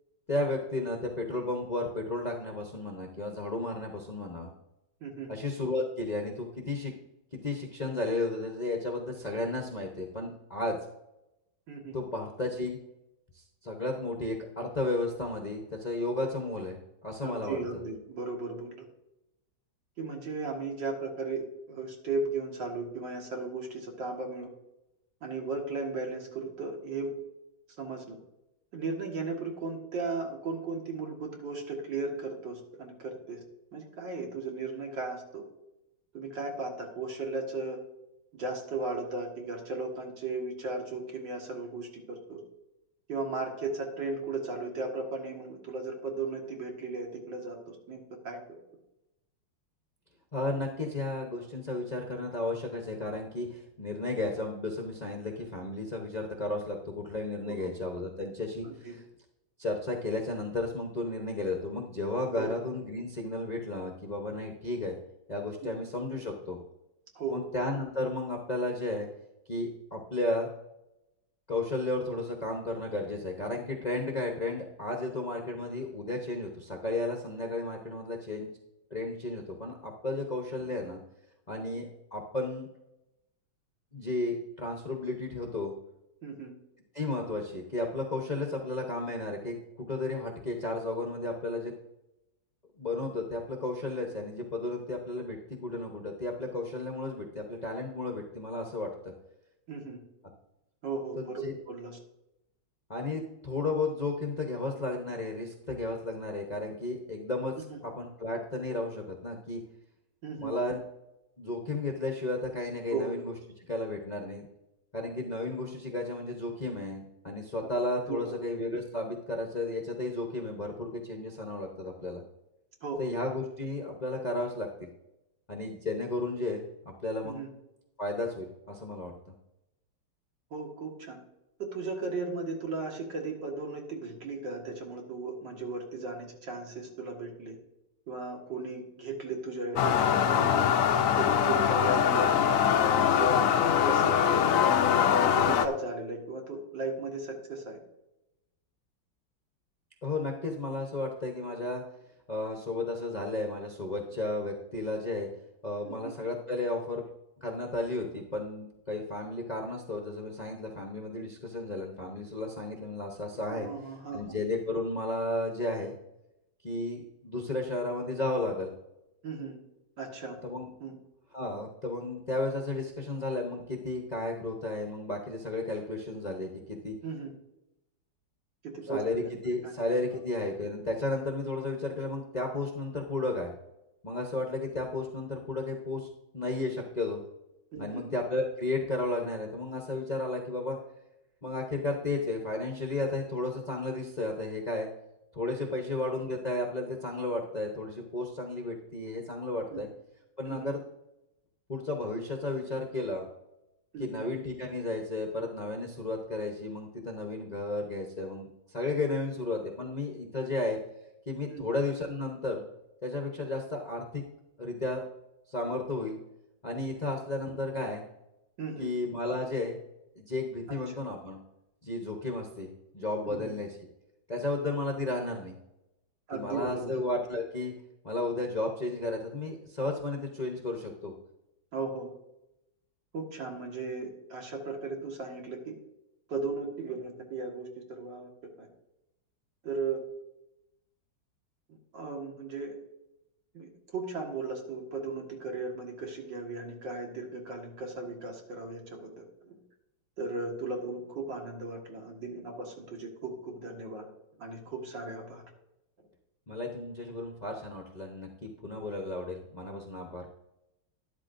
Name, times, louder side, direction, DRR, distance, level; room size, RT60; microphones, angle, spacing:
voice 1, 0.3-4.5 5.3-6.9 7.4-10.8 11.9-12.8 13.3-17.6 50.3-59.0 59.6-65.0 65.3-66.6 67.3-69.1 69.5-70.5 71.5-78.5 78.9-81.0 81.5-82.7 83.9-85.7 86.9-91.7 92.8-98.9 101.2-101.6 102.9-107.5 107.8-109.6 110.4-110.8 111.4-113.3 113.7-114.5 114.9-122.2 123.0-124.9 125.5-127.4 128.0-129.1 150.0-151.8 152.3-155.3 155.6-157.0 157.4-163.7 164.1-165.9 166.6-168.7 170.4-170.7 171.3-176.9 178.8-183.5 184.0-186.1 186.3-187.2 187.8-190.8 191.4-194.9 195.3-199.9 200.4-200.8 201.7-203.3 204.0-210.8 211.3-212.7 213.0-214.2 214.6-215.0 215.5-216.2 216.6-218.0 218.8-219.8 220.1-221.4 221.8-223.8 224.3-225.6 226.3-227.7 228.0-231.1 256.5-260.3, left 2 dB, 35° left, 0 dB, 0.7 m, -33 dB
voice 2, 5.0-5.3 11.7-12.0 17.2-18.7 20.0-24.5 25.2-27.1 27.8-28.2 28.7-33.4 33.7-35.4 36.1-37.8 38.3-42.4 43.1-48.4 57.4-57.7 58.6-59.0 62.3-62.5 65.6-65.7 67.2-67.4 80.1-80.2 86.2-86.5 99.7-100.0 100.8-102.0 107.7-107.8 110.2-110.5 112.9-113.1 118.1-118.4 122.8-123.1 127.2-127.5 130.5-131.2 131.7-137.6 138.1-140.7 141.2-142.5 142.8-144.9 145.2-147.8 155.9-156.1 163.5-164.4 169.2-169.6 170.0-170.4 170.8-171.0 177.0-177.3 178.6-179.0 179.6-179.7 187.7-188.0 199.7-199.8 200.5-200.8 203.9-204.2 211.5-211.7 218.6-218.9 223.2-223.5 226.3-226.9 231.7-232.1 233.1-235.7 236.3-238.3 238.6-238.7 239.6-240.0 241.9-242.7 243.5-249.6 250.2-254.1 254.4-255.4, right 3 dB, 65° right, 1 dB, 2.4 m, -36 dB
sound 1, 139.8-145.7, left 8 dB, 80° left, 0.7 m, -23 dB
12.5 x 11.0 x 2.6 m, 0.89 s
omnidirectional pair, 2.2 m